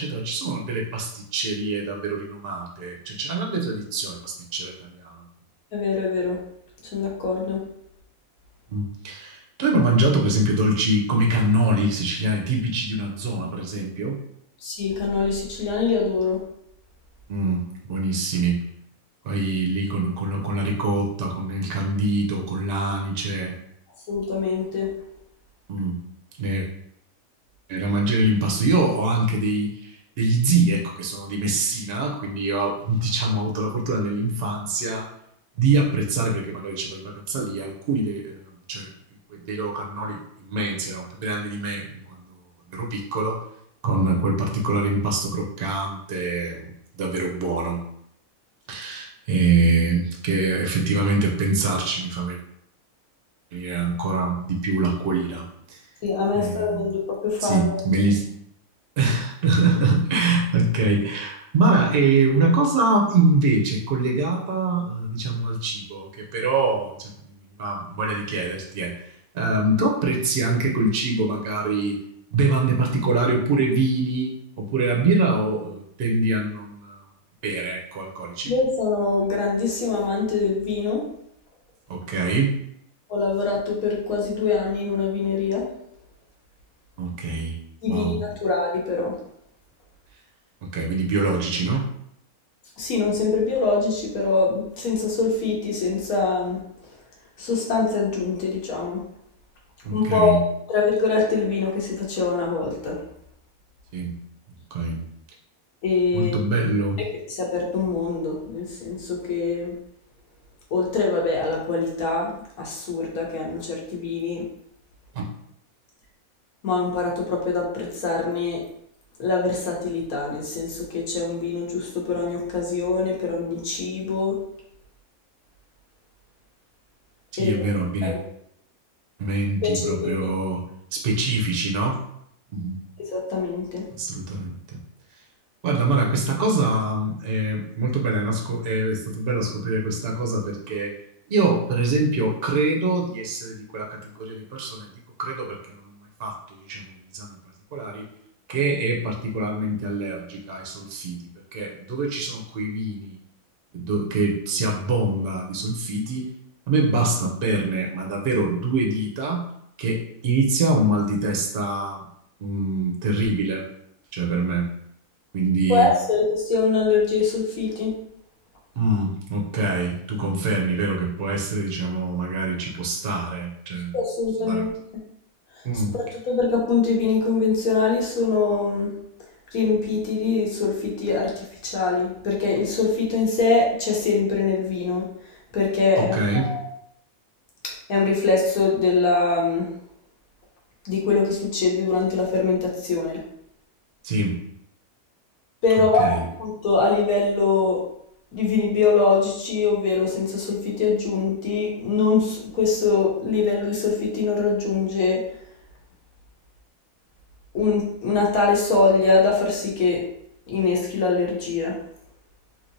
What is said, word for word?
eccetera. Ci sono delle pasticcerie davvero rinomate, cioè c'è una grande tradizione pasticcera italiana. È vero, è vero, sono d'accordo. Mm. Tu hai mai mangiato per esempio dolci come i cannoli siciliani tipici di una zona, per esempio? Sì, i cannoli siciliani li adoro. Mm, buonissimi. Poi lì con, con- con la ricotta, con il candito, con l'anice. Assolutamente. Mm. E, e da mangiare l'impasto. Io ho anche dei- degli zii, ecco, che sono di Messina, quindi io ho, diciamo, avuto la fortuna nell'infanzia di apprezzare, perché magari c'era in vacanza lì, alcuni dei, cioè, dei loro cannoli immensi, erano più grandi di me quando, quando ero piccolo, con quel particolare impasto croccante, davvero buono. E che effettivamente a pensarci mi fa venire ancora di più l'acquolina. Sì, a me sta Eh, venendo proprio sì, fame. bellissimo. Ok, ma è una cosa invece collegata, eh, diciamo, al cibo, che però cioè, mi fa voglia di chiederti è, ehm, tu apprezzi anche col cibo magari bevande particolari oppure vini, oppure la birra o tendi a non bere, ecco, Io alcolici? sono grandissima amante del vino, Ok, ho lavorato per quasi due anni in una vineria, ok, i vini wow. naturali però. Ok, quindi biologici, no? Sì, non sempre biologici, però senza solfiti, senza sostanze aggiunte, diciamo. Un Ok, po', tra virgolette, il vino che si faceva una volta. sì, ok. Molto E è bello. che si è aperto un mondo, nel senso che oltre, vabbè, alla qualità assurda che hanno certi vini, ma ho imparato proprio ad apprezzarne la versatilità, nel senso che c'è un vino giusto per ogni occasione, per ogni cibo. E Sì, è vero, eh, abbinamenti piace bene. proprio specifici, no? Mm, Esattamente. assolutamente. Guarda, Mara, questa cosa è molto bella, è, una scop- è stato bello scoprire questa cosa perché io, per esempio, credo di essere di quella categoria di persone, dico credo perché non ho mai fatto, diciamo, degli esami particolari, che è particolarmente allergica ai solfiti, perché dove ci sono quei vini do- che si abbonda di solfiti, a me basta berne, ma davvero due dita, che inizia un mal di testa mm, terribile, cioè per me. Può Quindi, essere che sia un'allergia ai solfiti? mm, ok, tu confermi, vero che può essere, diciamo, magari ci può stare, cioè, può stare. Assolutamente. Mm, Soprattutto perché appunto i vini convenzionali sono mh, riempiti di solfiti artificiali, perché il solfito in sé c'è sempre nel vino, perché è ok, un, è un riflesso della, mh, di quello che succede durante la fermentazione. sì, Però ok, appunto a livello di vini biologici, ovvero senza solfiti aggiunti, non s- questo livello di solfiti non raggiunge un- una tale soglia da far sì che inneschi l'allergia.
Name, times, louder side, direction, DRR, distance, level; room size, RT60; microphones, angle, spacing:
voice 1, 0.0-5.2 8.7-14.2 17.3-18.6 19.2-23.5 25.7-26.0 26.4-26.7 27.7-35.1 35.6-38.9 39.3-42.2 42.7-43.4 43.8-47.8 48.7-52.4 53.5-55.8 56.3-56.9 57.4-58.2 59.0-67.3 67.6-69.1 69.3-72.0 72.3-77.0 77.4-78.5 81.9-82.5 87.0-87.6 87.9-88.2 90.6-91.9 99.8-100.4 103.9-104.2 104.7-105.0 106.1-107.0 115.1-115.3 127.3-128.1 129.2-130.6 130.9-132.0 132.5-132.8 133.9-134.8 135.6-140.9 141.3-144.9 145.2-147.4 147.7-148.1 148.5-153.2 153.7-156.3 156.7-159.4 159.8-162.0 162.4-163.7 164.1-164.7 165.3-165.9 168.8-174.0 174.4-174.7 175.6-175.9 186.0-186.5 194.0-194.4 196.0-196.2, right 2 dB, 60° right, -1 dB, 0.6 m, -24 dB
voice 2, 5.7-6.4 6.9-7.6 14.6-16.4 24.1-24.9 56.0-57.8 78.5-81.0 83.1-85.7 87.8-89.1 92.8-96.6 97.4-99.0 99.9-100.4 100.7-102.9 105.8-106.3 107.3-109.7 110.7-114.4 116.6-118.6 119.2-124.4 127.4-127.7 128.0-128.2 129.6-130.3 133.1-133.8 165.7-167.9 173.9-174.7 175.9-178.9 179.5-185.1 185.5-186.2 186.4-186.7 187.9-189.7 190.8-193.2 195.6-197.8 198.3-205.2 207.5-210.0 210.5-211.7, left 4 dB, 70° left, -2 dB, 1.3 m, -23 dB
3.2 x 2.7 x 2.6 m, 0.71 s
omnidirectional pair, 1.5 m